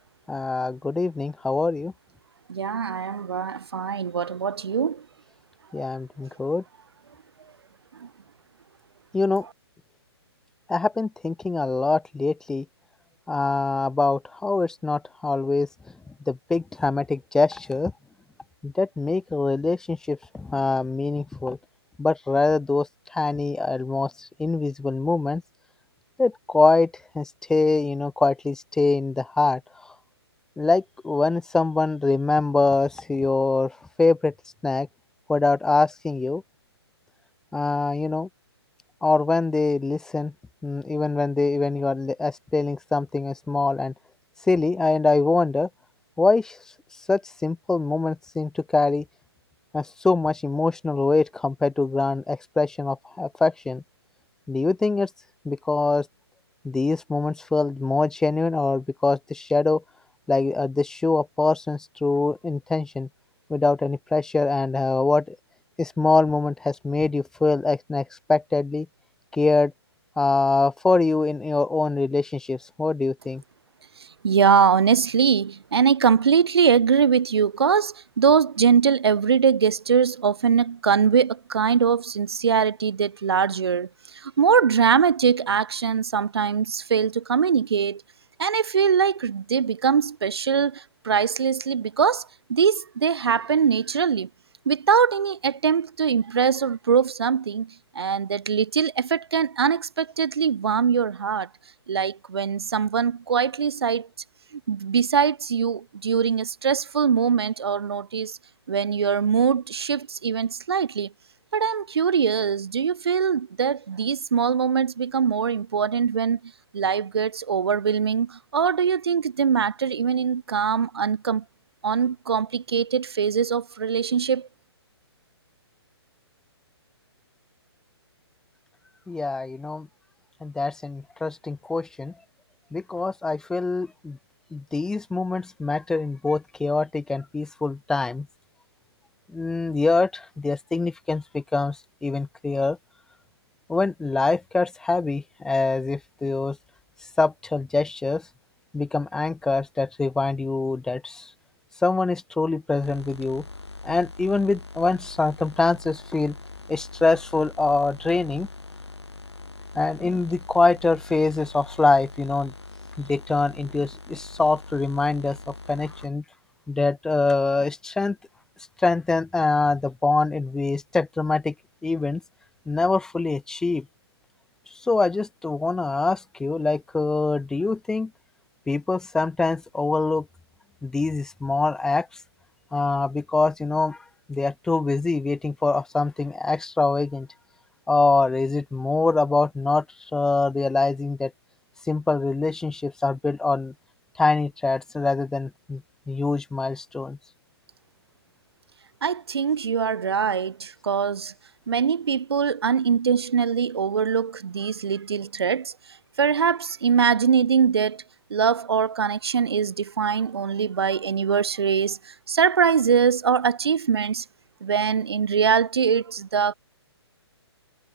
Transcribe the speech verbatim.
Uh, good evening. How are you? Yeah, I am wa- fine. What about you? Yeah, I'm doing good. You know, I have been thinking a lot lately uh, about how it's not always the big dramatic gesture that make relationships uh, meaningful, but rather those tiny, almost invisible moments that quite stay, you know, quietly stay in the heart. Like when someone remembers your favorite snack without asking you, uh, you know, or when they listen, mm, even when they when you are li- explaining something uh, small and silly, and I wonder why s- such simple moments seem to carry uh, so much emotional weight compared to grand expression of affection. Do you think it's because these moments feel more genuine, or because the shadow, like uh, they show a person's true intention without any pressure? And uh, what small moment has made you feel unexpectedly cared uh, for you in your own relationships? What do you think? Yeah, honestly, and I completely agree with you because those gentle everyday gestures often convey a kind of sincerity that larger, more dramatic actions sometimes fail to communicate. And I feel like they become special pricelessly because these they happen naturally without any attempt to impress or prove something, and that little effort can unexpectedly warm your heart, like when someone quietly sits besides you during a stressful moment, or notice when your mood shifts even slightly. But I'm curious, do you feel that these small moments become more important when life gets overwhelming, or do you think they matter even in calm uncom- uncomplicated phases of relationship? Yeah, you know, and that's an interesting question because I feel these moments matter in both chaotic and peaceful times. Mm, yet their significance becomes even clearer when life gets heavy, as if those subtle gestures become anchors that remind you that s- someone is truly present with you. And even with when circumstances feel stressful or draining, and in the quieter phases of life, you know, they turn into s- soft reminders of connection that uh, strength strengthen uh, the bond in ways that dramatic events never fully achieve. So I just wanna ask you, like, uh, do you think people sometimes overlook these small acts uh, because you know they are too busy waiting for something extravagant, or is it more about not uh, realizing that simple relationships are built on tiny threads rather than huge milestones? I think you are right because many people unintentionally overlook these little threads, perhaps imagining that love or connection is defined only by anniversaries, surprises, or achievements, when in reality it's the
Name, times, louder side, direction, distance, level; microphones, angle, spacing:
voice 1, 0.3-1.9 5.7-6.6 9.1-9.5 10.7-12.7 13.3-15.7 16.3-17.9 18.6-21.6 22.0-25.4 26.2-29.6 30.6-34.3 34.6-34.9 35.3-36.4 37.5-38.3 39.0-40.3 40.6-43.9 44.5-45.7 46.2-46.6 47.1-49.0 49.7-53.8 54.5-55.1 55.4-56.1 56.6-59.8 60.3-63.1 63.5-65.4 65.8-68.9 69.3-69.7 70.2-73.4 129.1-129.9 130.4-132.1 132.7-134.2 134.5-138.3 139.3-142.8 143.7-146.6 147.2-148.2 148.7-151.3 151.8-153.4 153.8-156.3 156.7-158.5 159.7-162.5 163.0-166.2 166.7-168.2 168.8-171.5 171.8-172.2 172.7-173.9 174.8-178.1 178.7-180.3 180.8-182.1 182.7-184.0 184.3-187.3 187.9-189.8 190.1-191.3 191.9-193.7 194.2-195.8 196.1-197.2, left 3 dB, 5° left, 0.5 m, -24 dB
voice 2, 2.5-5.0 8.0-8.1 74.2-83.9 84.2-88.0 88.4-92.2 92.5-94.3 94.7-97.7 98.0-101.5 101.9-104.1 104.7-108.4 108.7-111.1 111.5-116.4 116.7-121.4 121.8-124.5 199.0-201.3 201.7-205.7 206.2-208.0 208.3-212.0 212.3-214.2 214.6-216.5, right 7 dB, 65° right, 0.4 m, -22 dB
sound 1, 152.8-166.1, left 3 dB, 80° left, 3.7 m, -41 dB
figure-of-eight pair, 130°, 14 cm